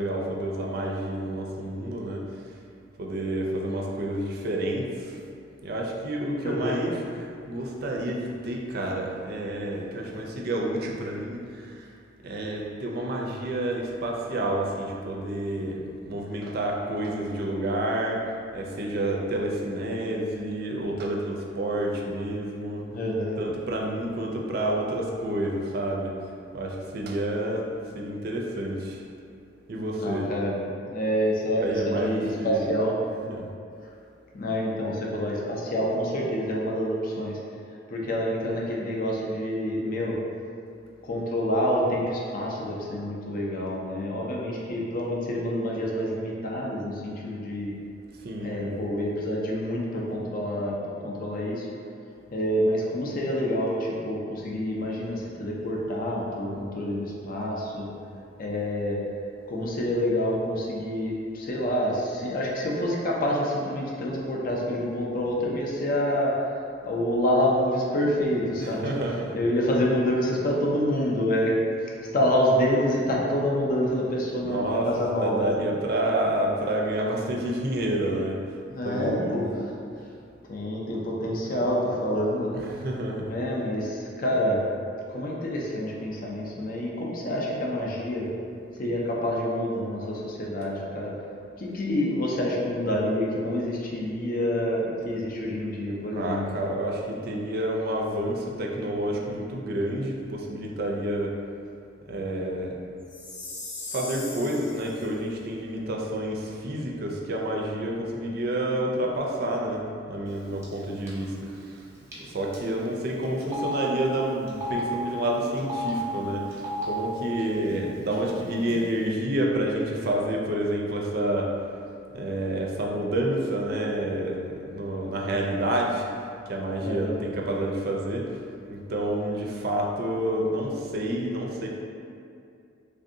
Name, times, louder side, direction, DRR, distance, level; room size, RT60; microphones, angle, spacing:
voice 1, 0.0-2.2 3.0-5.2 5.6-11.9 12.2-22.9 23.4-26.1 26.5-27.7 27.9-29.0 29.7-30.3 31.6-32.7 33.3-33.5 48.2-48.7 68.6-69.4 74.4-74.9 75.2-78.4 78.8-79.5 82.5-83.3 96.1-101.4 102.1-102.8 103.9-111.9 112.2-121.5 122.1-126.1 126.5-131.7, right 1 dB, 55° right, -1 dB, 0.4 m, -29 dB
voice 2, 6.4-6.8 22.9-23.4 24.3-24.4 30.0-30.6 30.9-33.0 34.3-37.4 37.9-40.1 41.0-47.7 48.4-51.7 52.3-57.9 58.4-59.0 59.5-66.4 66.8-68.9 69.3-71.5 71.8-75.5 78.7-79.5 80.5-82.5 83.3-84.6 85.1-88.3 88.8-91.1 91.6-96.4 126.8-127.2, equal, 50° left, -3 dB, 0.5 m, -27 dB
Chime, 103.1-105.1, left 3 dB, 85° left, 0.7 m, -39 dB
Telephone, 110.6-110.8 111.1-111.2 112.1-112.3 112.5-112.6 113.4-113.7 114.5-114.8 115.6-115.9 116.5-116.8 117.7-117.8 118.0-118.7, left 2 dB, 15° right, 0.8 m, -33 dB
3.3 x 2.6 x 2.6 m, 2.5 s
head